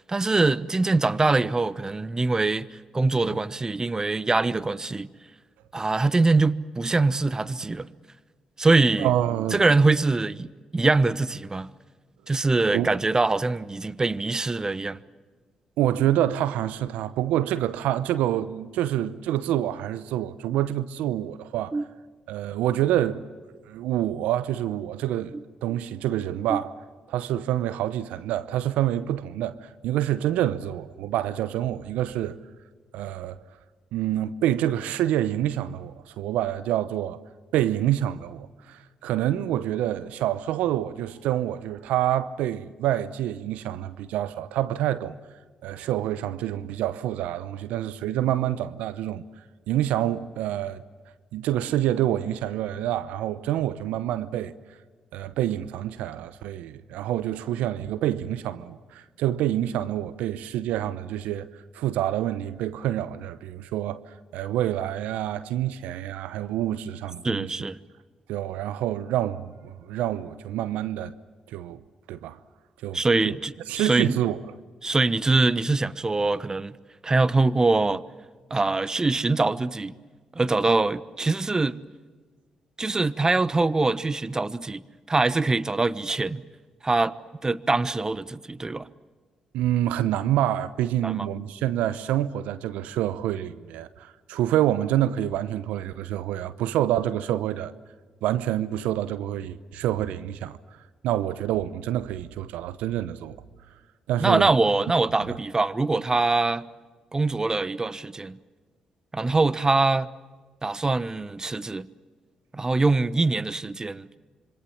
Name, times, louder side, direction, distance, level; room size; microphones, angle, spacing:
voice 1, 0.0-2.7 2.9-5.1 5.7-7.9 8.6-9.1 9.5-11.7 12.3-15.0 21.7-21.8 26.5-26.6 67.2-67.8 72.9-74.2 74.8-76.8 77.0-78.0 78.5-79.9 80.3-81.8 82.8-84.8 85.1-86.4 86.8-87.1 87.4-88.9 91.0-91.1 104.2-106.7 107.1-108.4 109.1-110.1 110.6-111.9 112.5-114.1, right 3 dB, 25° right, 1.1 m, -23 dB
voice 2, 9.0-9.6 12.7-13.0 15.8-21.7 22.3-23.2 23.7-25.3 25.6-26.7 27.1-32.4 32.9-33.4 33.9-37.2 37.5-45.1 45.6-49.2 49.7-50.8 51.3-54.5 55.1-61.5 61.7-64.0 64.3-67.6 68.3-71.1 71.5-71.8 72.1-72.4 72.8-73.4 73.7-74.4 89.5-97.7 98.2-100.6 101.0-103.4 104.1-104.5 105.2-105.4, right 12 dB, 80° right, 0.8 m, -27 dB
26.5 x 25.5 x 7.4 m
hypercardioid pair, 45°, 2 cm